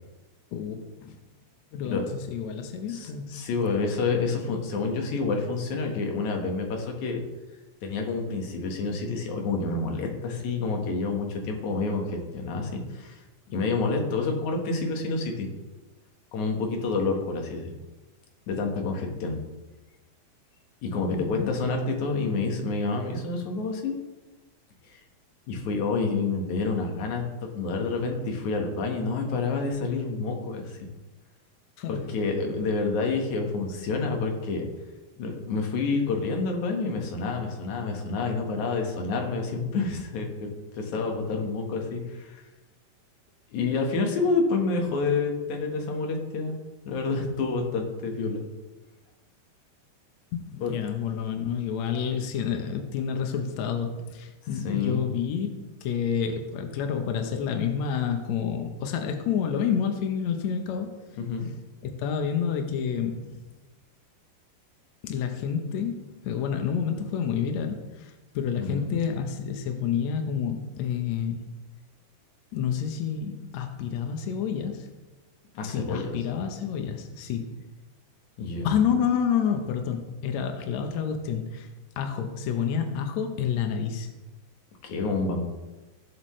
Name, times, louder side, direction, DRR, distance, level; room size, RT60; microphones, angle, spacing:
voice 1, 0.5-1.2 1.7-3.4 21.1-21.5 31.8-32.2 50.3-55.5 55.8-60.9 61.8-63.4 65.0-71.5 72.5-74.9 75.6-77.6 78.6-81.7 82.0-84.1, left 7 dB, 80° left, 5 dB, 1.6 m, -29 dB
voice 2, 2.9-7.2 7.8-13.2 13.5-15.5 16.3-17.7 18.5-19.4 20.8-24.0 24.9-25.0 25.5-30.8 31.9-34.7 35.2-40.5 40.7-42.4 43.5-46.6 46.9-48.4 50.6-50.8 54.6-55.0 61.2-61.5 68.5-69.0 75.5-76.0 78.4-78.7 84.8-85.5, left 4 dB, 60° left, 2 dB, 2.4 m, -28 dB
18.0 x 7.6 x 3.2 m, 1.2 s
omnidirectional pair, 4.5 m